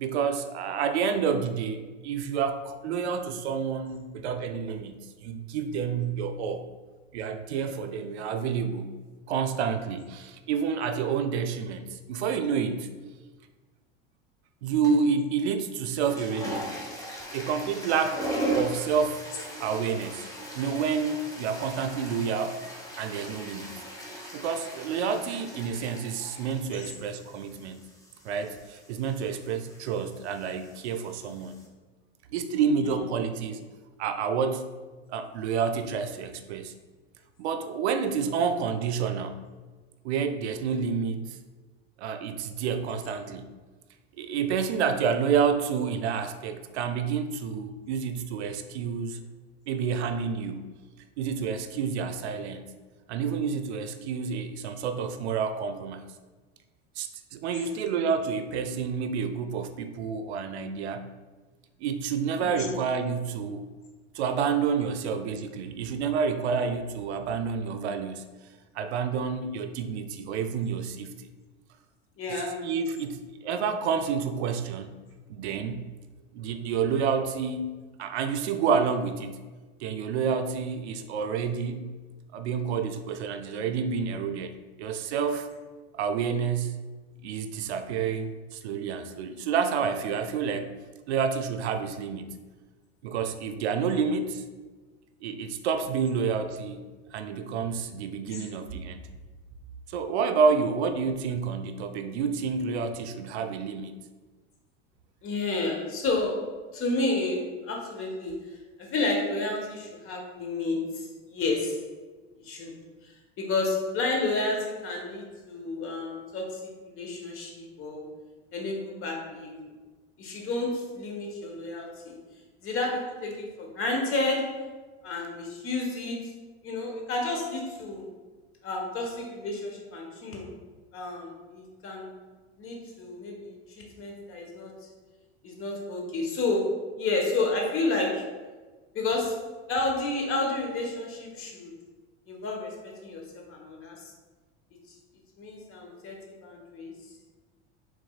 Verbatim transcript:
Because uh, at the end of the day, if you are co- loyal to someone without any limits, you give them your all. You are there for them. You are available constantly, even at your own detriment. Before you know it, you it, it leads to self-erasure, a complete lack of self-awareness. You know when you are constantly loyal and there's no limit. Because loyalty, in a sense, is meant to express commitment, right? It's meant to express trust and like care for someone. These three major qualities are, are what uh, loyalty tries to express. But when it is unconditional, where there's no limit, uh, it's there constantly. A a person that you are loyal to in that aspect can begin to use it to excuse maybe harming you, use it to excuse their silence, and even use it to excuse a, some sort of moral compromise. St- When you stay loyal to a person, maybe a group of people or an idea, it should never require you to to abandon yourself basically. It should never require you to abandon your values, abandon your dignity or even your safety. Yeah. If it ever comes into question, then the, your loyalty, and you still go along with it, then your loyalty is already uh, being called into question and is already being eroded. Your self awareness is disappearing slowly and slowly. So that's how I feel. I feel like loyalty should have its limit, because if there are no limits, it, it stops being loyalty and it becomes the beginning of the end. So, what about you? What do you think on the topic? Do you think loyalty should have a limit? Yeah, so to me, absolutely. I feel like loyalty should have limits. Yes, it should. Because blind loyalty can lead to um, toxic relationship or any go back behavior. If you don't limit your loyalty, it's either people take it for granted and misuse it. You know, it can just lead to um, toxic relationship and you know, um, it can lead to maybe treatment that is not is not okay. So yeah, so I feel like because healthy healthy relationship should involve respecting yourself and others. It it means um setting boundaries,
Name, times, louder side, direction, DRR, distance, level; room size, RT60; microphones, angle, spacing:
voice 1, 0.0-6.7 7.1-9.0 9.3-12.9 14.6-16.7 17.3-19.2 19.6-20.3 20.5-22.6 23.0-23.8 24.3-27.8 28.2-31.6 32.3-33.7 34.0-34.8 35.1-36.7 37.4-39.4 40.0-41.4 42.0-43.5 44.2-49.2 49.7-50.7 51.2-52.7 53.1-56.1 57.0-61.1 61.8-63.7 64.1-68.2 68.8-71.1 72.6-75.0 75.3-75.8 76.3-79.4 79.8-81.9 82.3-85.5 85.9-86.8 87.2-90.7 91.1-92.4 93.0-94.5 95.2-99.0 99.9-104.0, right 6 dB, 85° right, 8 dB, 0.5 m, -29 dB
sound 1, 14.8-15.2 15.8-31.7, right 1 dB, 10° left, 1.2 m, -38 dB
voice 2, 62.4-62.8 72.2-72.6 98.3-98.4 105.2-108.4 108.8-111.8 112.4-112.7 113.4-118.0 118.5-119.6 120.2-122.2 122.6-124.7 125.0-126.3 126.6-128.1 128.6-130.5 130.9-132.1 132.6-134.7 135.4-138.3 138.9-141.7 142.3-144.0 145.4-146.9, left 2 dB, 40° left, 1 dB, 1.3 m, -31 dB
6.1 x 3.6 x 2.4 m, 1.3 s
hypercardioid pair, 85°, 32 cm